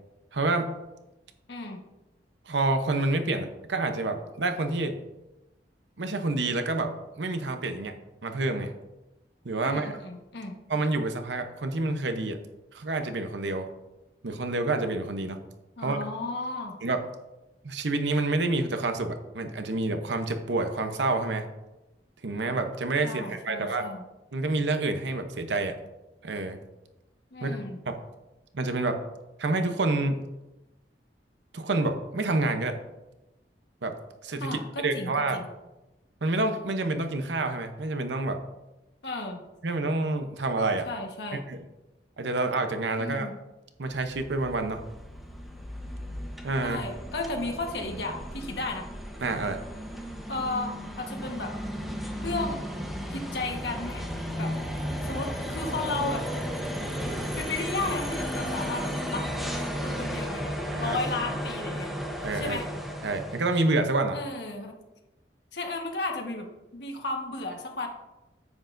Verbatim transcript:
เพราะว่าพอคนมันไม่เปลี่ยนก็อาจจะแบบได้คนที่ไม่ใช่คนดีแล้วก็แบบไม่มีทางเปลี่ยนอย่างเงี้ยมาเพิ่มเลยหรือว่ามันพอมันอยู่ไปสักพักคนที่มันเคยดีอ่ะเขาก็อาจจะเปลี่ยนเป็นคนเร็วหรือคนเร็วก็อาจจะเปลี่ยนเป็นคนดีเนาะเพอ๋อราะว่าเหมือนกับชีวิตนี้มันไม่ได้มีแต่ความสุขอ่ะมันอาจจะมีแบบความเจ็บปวดความเศร้าใช่ไหมถึงแม้แบบจะไม่ได้ใช่เสียหายไปใช่แต่ว่าใช่มันก็มีเรื่องอื่นให้แบบเสียใจอ่ะเออมันอืมแบบมันจะเป็นแบบทำให้ทุกคนทุกคนแบบไม่ทำงานกันแบบเศรษฐอ๋อกิจไม่ก็เดินเพราะว่าจริงก็จริงมันไม่ต้องไม่จำเป็นต้องกินข้าวใช่ไหมไม่จำเป็นต้องแบบเออไม่จำเป็นต้องทำอะไรอ่ะใช่ใช่อาจจะเราออกจากงานแล้วก็อืมมาใช้ชีวิตไปวันๆเนาะอ่ใช่าเออแต่มีข้อเสียอีกอย่างที่คิดได้นะอ่าอะไรเอออาจจะเป็นแบบเรื่องจิตใจกันแบบสมมติคือพอเราแบบเป็นไปได้ยากที่จะสามารถนับเงินเป็นร้อยล้านปีอะไรเงี้ยเออใช่ไหม ใช่แล้วก็ต้องมีเบื่อสักวันเออ่ะอใช่เออมันก็อาจจะมีแบบมีความเบื่อสักวัน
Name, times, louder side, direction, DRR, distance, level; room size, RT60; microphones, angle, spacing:
voice 1, 0.3-0.7 2.5-5.0 6.0-7.9 8.2-8.7 9.4-9.9 10.7-12.4 12.7-13.7 14.2-15.4 15.8-16.0 16.8-17.0 17.6-21.4 22.2-23.9 24.3-25.8 26.2-26.6 27.4-27.6 28.5-29.0 29.4-30.2 31.5-32.8 33.8-33.9 34.2-35.4 36.2-38.4 39.6-40.9 41.5-41.7 42.2-43.3 43.8-44.8 46.4-46.8 49.2-49.6 60.7-61.0 62.2-62.6 63.0-64.2, right 2 dB, 85° right, 7 dB, 0.8 m, -28 dB
voice 2, 1.5-1.8 9.6-10.6 15.8-16.7 23.0-24.0 27.3-27.8 34.4-35.5 39.0-39.4 40.9-41.4 43.0-43.3 46.6-48.8 50.3-51.5 52.2-52.6 53.1-54.0 54.4-54.5 55.0-56.3 57.4-59.2 59.8-61.9 62.3-62.7 64.1-64.8 65.5-66.5 66.7-67.9, left 2 dB, 70° left, 2 dB, 1.3 m, -34 dB
sound 1, 43.8-63.6, equal, ahead, 0.9 m, -34 dB
9.5 x 7.9 x 2.6 m, 1.0 s
head